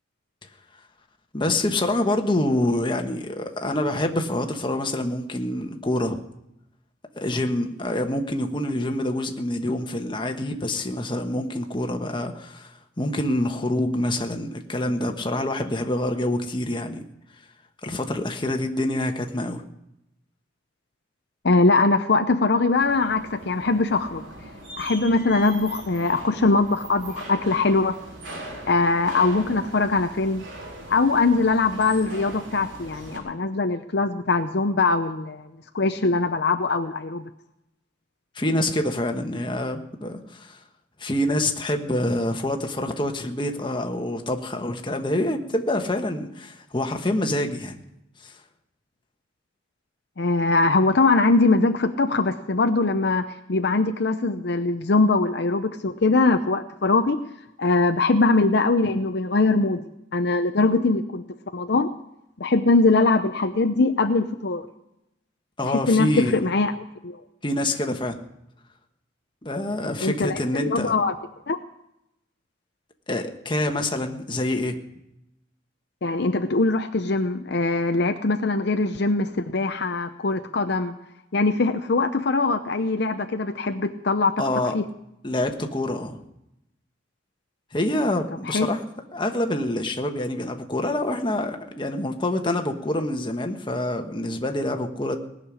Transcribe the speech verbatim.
بس بصراحة برضو يعني أنا بحب في أوقات الفراغ مثلا ممكن كورة، جيم. ممكن يكون الجيم ده جزء من اليوم في العادي، بس مثلا ممكن كورة بقى، ممكن خروج مثلا. الكلام ده بصراحة الواحد بيحب يغير جو كتير يعني. الفترة الأخيرة دي الدنيا كاتمة أوي. آه لا، انا في وقت فراغي بقى عكسك، يعني ما بحبش اخرج. احب مثلا اطبخ، آه اخش المطبخ اطبخ اكله حلوه، آه او ممكن اتفرج على فيلم، او انزل العب بقى الرياضه بتاعتي، يعني ابقى نازله للكلاس بتاع الزومبا او ال- السكواش اللي انا بلعبه او الايروبكس. في ناس كده فعلا، هي في ناس تحب في وقت الفراغ تقعد في البيت اه او طبخ او الكلام ده، هي بتبقى فعلا هو حرفيا مزاج يعني. آه هو طبعا عندي مزاج في الطبخ، بس برضو لما بيبقى عندي كلاسز للزومبا والايروبكس وكده في وقت فراغي، آه بحب اعمل ده قوي لانه بيغير مودي. انا لدرجه اني كنت في رمضان بحب انزل العب الحاجات دي قبل الفطار. اه، بحس انها في بتفرق معايا قوي في اليوم. في ناس كده فعلا. آه، انت فكرة ان لعبت انت رياضه قبل كده؟ آه، كمثلا زي ايه؟ يعني انت بتقول رحت الجيم، آه لعبت مثلا غير الجيم السباحه، كره قدم؟ يعني في في وقت فراغك اي لعبه كده بتحب تطلع طاقتك فيها؟ اه، لعبت كورة اه. هي طب حلو. بصراحة أغلب الشباب يعني بيلعبوا كورة. لو احنا يعني مرتبط أنا بالكورة من زمان، فبالنسبة لي لعب الكورة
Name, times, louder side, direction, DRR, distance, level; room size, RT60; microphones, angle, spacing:
voice 1, 1.3-6.2 7.2-17.0 17.8-19.6 38.3-40.6 41.0-47.8 48.2-48.3 65.6-66.4 67.4-68.2 69.4-70.9 73.1-74.8 84.4-84.7 85.2-86.2 87.7-88.8 89.1-95.2, left 1 dB, 25° left, 4 dB, 1.3 m, -26 dB
voice 2, 21.4-24.2 24.8-28.0 28.7-30.4 30.9-35.5 35.7-37.2 50.2-57.2 57.6-59.8 60.1-61.2 61.5-61.9 62.4-64.7 65.6-66.7 67.0-67.2 70.0-71.1 71.5-71.6 76.0-80.9 81.3-84.3 84.7-84.8 88.5-88.7, left 3 dB, 60° left, 7 dB, 0.7 m, -22 dB
sound 1, 22.7-33.2, right 1 dB, 75° right, 4.5 m, -41 dB
19.0 x 6.8 x 10.0 m, 0.85 s
head